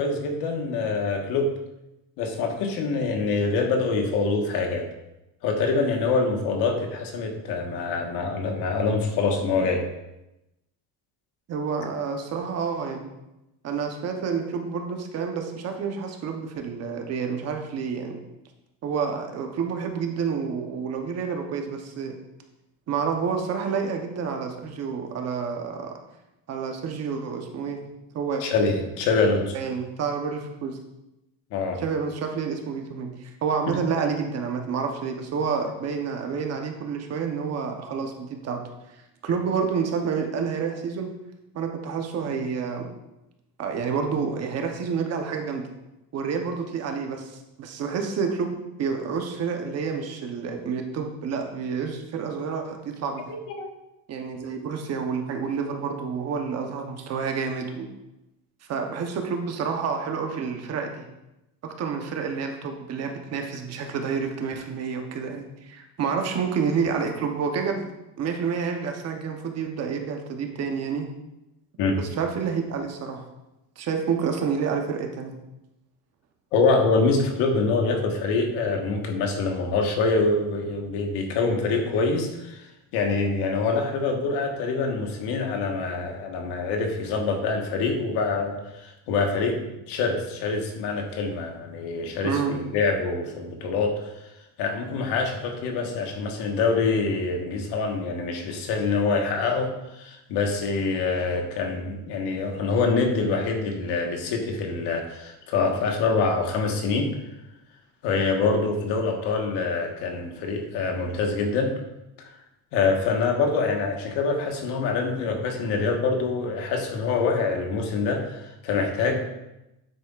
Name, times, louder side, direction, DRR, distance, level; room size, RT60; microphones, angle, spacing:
voice 1, 0.0-1.5 2.2-4.8 5.4-9.8 28.4-29.5 31.5-31.8 33.7-33.8 53.3-53.7 71.8-72.0 76.5-82.7 82.9-93.9 94.6-107.1 108.0-111.7 112.7-119.2, left 4 dB, 75° left, 3 dB, 1.5 m, -25 dB
voice 2, 11.5-13.1 13.6-18.2 18.8-22.2 22.9-26.0 26.5-27.8 28.1-28.4 29.5-30.8 31.8-38.6 39.2-41.1 41.5-42.9 43.6-45.6 46.1-53.3 54.1-57.9 58.7-61.0 61.6-67.9 68.2-71.1 72.0-73.2 73.8-75.4 92.2-92.6, right 6 dB, 40° right, 4 dB, 0.9 m, -29 dB
9.5 x 8.0 x 2.4 m, 0.93 s
cardioid pair, 180°, 41 cm